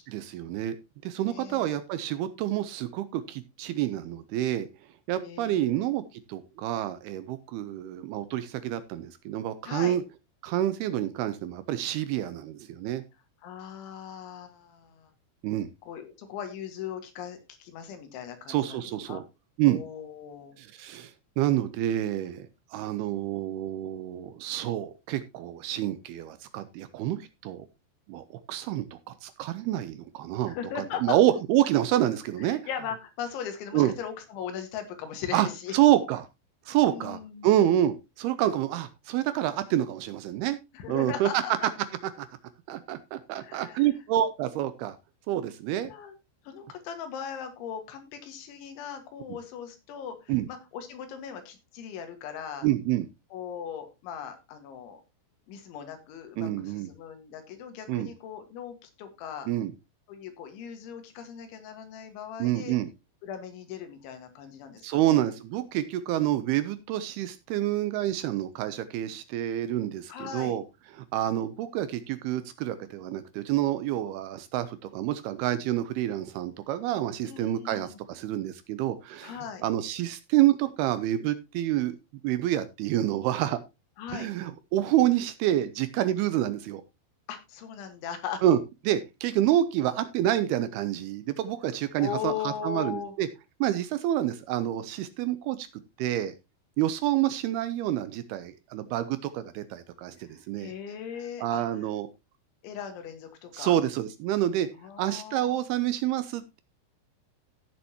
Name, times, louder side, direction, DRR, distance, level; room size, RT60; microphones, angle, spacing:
voice 1, 0.1-0.8 1.0-4.7 5.1-10.0 10.4-13.0 15.4-15.7 18.5-19.2 19.6-19.8 20.6-27.7 28.1-32.6 33.7-33.9 35.3-35.5 35.7-36.3 36.7-40.6 40.9-41.4 42.2-42.3 42.7-45.0 45.3-45.9 50.3-50.5 52.6-53.1 56.4-56.9 57.9-58.1 59.5-59.7 62.4-62.9 64.8-70.6 70.9-82.0 82.2-83.6 84.1-86.8 88.4-88.6 88.9-93.3 93.6-95.7 96.0-96.3 96.8-100.7 101.4-102.1 103.5-104.7 105.0-106.6, right 13 dB, 80° right, 12 dB, 2.3 m, -28 dB
voice 2, 1.3-1.6 5.1-5.8 9.6-10.0 13.4-15.1 15.9-18.8 19.1-19.2 19.7-20.6 30.5-31.2 32.4-35.7 36.9-37.5 40.7-41.5 43.4-43.9 45.8-46.1 46.5-52.7 53.3-55.0 55.5-59.5 60.1-62.8 63.2-65.2 70.1-70.6 77.2-78.0 79.2-79.7 84.0-84.3 87.3-88.4 92.0-93.1 100.6-101.6 102.6-103.8 104.8-105.6, left 8 dB, 90° left, 7 dB, 4.0 m, -38 dB
15.5 x 7.0 x 2.8 m, 0.23 s
omnidirectional pair, 5.2 m